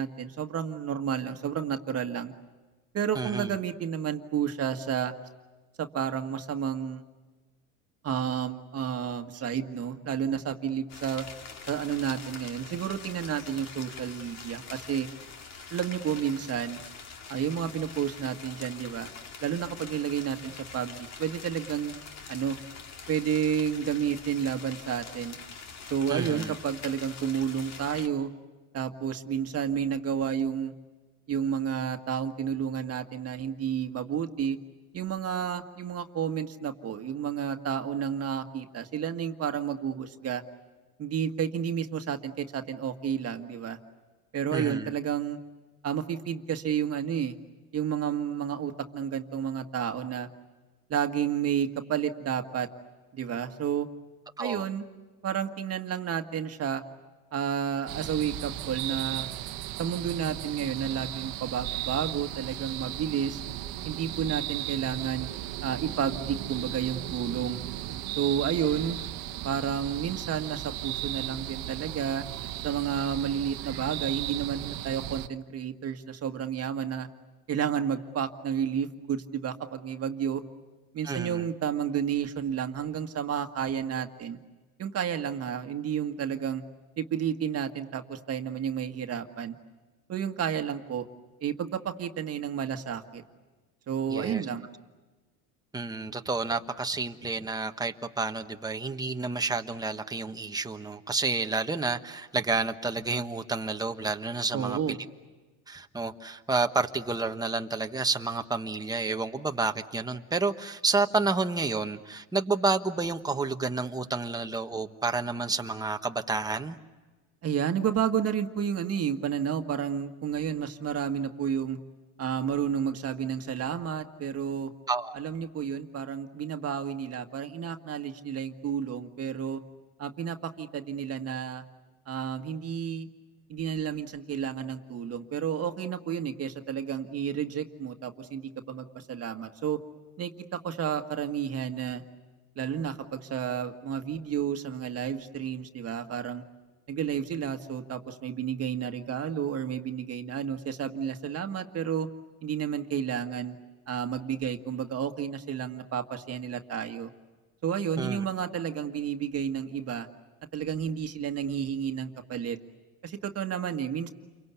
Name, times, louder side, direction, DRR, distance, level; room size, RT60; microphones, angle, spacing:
voice 1, 0.0-2.3 2.9-5.1 5.8-7.0 8.0-11.3 11.7-15.1 15.7-16.8 17.3-19.1 19.4-21.9 22.3-22.6 23.1-25.4 25.9-28.3 28.7-30.7 31.3-34.6 34.9-40.4 41.0-43.8 44.3-45.4 45.8-47.4 47.7-50.3 50.9-52.7 53.1-53.9 54.4-54.8 55.2-56.8 57.3-59.3 59.8-63.4 63.8-65.3 65.6-67.6 68.2-69.0 69.4-72.2 72.6-77.1 77.5-80.4 80.9-84.4 84.8-86.6 87.0-89.6 90.1-91.1 91.4-93.2 93.9-94.7 104.5-105.0 117.4-121.8 122.2-124.7 125.1-129.6 130.0-131.6 132.1-133.1 133.5-139.8 140.2-142.0 142.6-146.4 146.9-152.1 152.4-153.6 153.9-157.1 157.6-160.1 160.5-162.6 163.0-164.1, right 8 dB, 35° right, 6 dB, 1.7 m, -31 dB
voice 2, 3.1-3.6 26.1-26.5 44.5-44.9 54.4-54.7 81.0-81.4 94.1-94.5 95.7-105.0 105.7-116.8 124.9-125.1 158.0-158.2, right 3 dB, 10° right, 6 dB, 1.2 m, -30 dB
sound 1, 10.9-28.1, left 5 dB, 40° left, 2.3 m, -44 dB
sound 2, 57.9-75.3, right 15 dB, 60° right, 1.2 m, -36 dB
30.0 x 23.5 x 8.3 m, 1.2 s
supercardioid pair, 120°, 41 cm